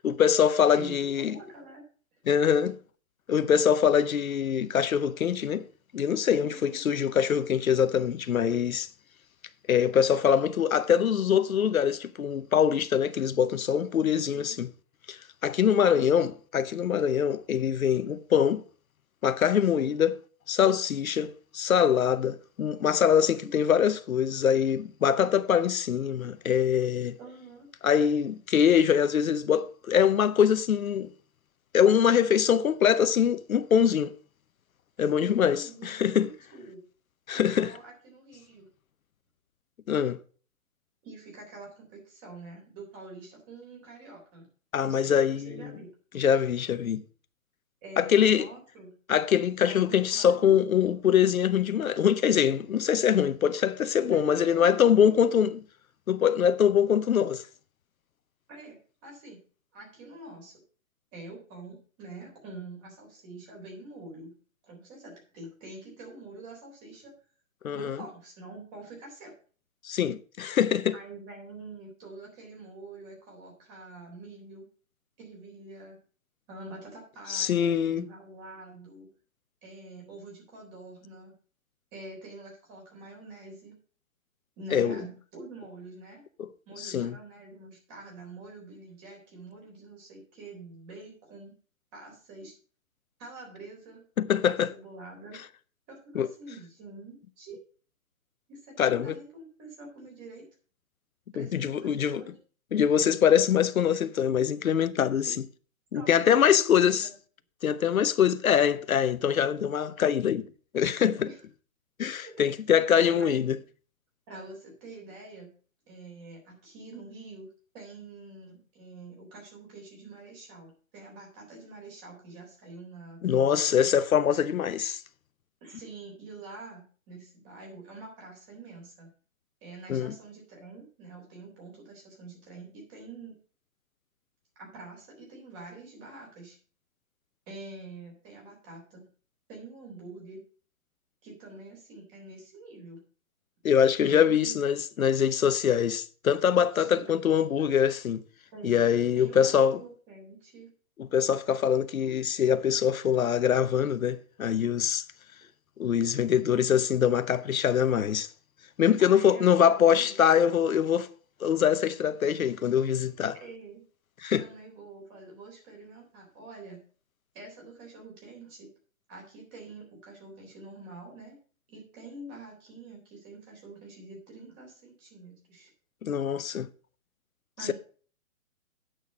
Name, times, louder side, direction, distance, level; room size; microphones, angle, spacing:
voice 1, 0.0-1.4 2.3-2.8 3.3-5.6 5.9-8.9 9.7-14.7 15.1-18.6 19.2-20.1 20.5-27.2 27.8-31.1 31.7-34.1 35.0-36.3 37.3-37.7 39.9-40.2 44.7-45.7 46.1-47.0 48.0-48.5 49.1-55.5 56.1-57.5 67.6-68.0 69.8-70.9 77.3-78.0 84.7-85.0 86.4-86.5 86.8-87.2 94.2-94.7 96.1-96.3 98.8-99.1 101.4-102.2 102.7-105.3 105.9-107.1 107.6-110.4 110.7-111.3 112.0-113.6 123.2-125.0 129.9-130.1 143.6-148.2 148.6-149.8 151.0-155.0 155.8-158.3 158.8-161.1 161.4-163.4 164.2-164.4 176.0-176.7, left 8 dB, 75° left, 0.8 m, -24 dB
voice 2, 0.7-1.8 6.4-6.8 14.3-14.6 15.8-16.2 19.6-20.0 23.4-23.5 27.2-27.7 35.0-36.8 37.3-38.7 41.0-44.5 44.8-45.9 47.8-48.9 49.6-50.6 54.1-55.3 58.5-58.8 59.0-59.4 59.7-60.6 61.1-64.3 64.7-67.1 67.7-69.3 70.9-74.7 75.2-76.0 76.5-79.1 79.6-81.3 81.9-83.7 84.6-86.2 86.7-91.5 91.9-92.5 93.2-94.0 94.5-95.4 95.9-97.6 98.5-100.5 101.3-102.4 105.3-105.4 105.9-107.1 111.3-111.4 112.2-112.5 112.9-113.4 114.3-115.5 115.9-123.9 125.6-129.1 129.6-133.3 134.6-136.6 137.5-139.1 139.5-140.4 141.2-143.0 144.0-144.5 146.7-147.0 148.5-148.9 149.1-150.7 159.0-160.1 163.4-163.8 164.4-166.8 167.3-168.7 169.1-171.4 171.7-175.7 177.6-177.7, right 3 dB, 25° right, 3.8 m, -46 dB
9.0 x 6.4 x 6.2 m
hypercardioid pair, 155°, 42 cm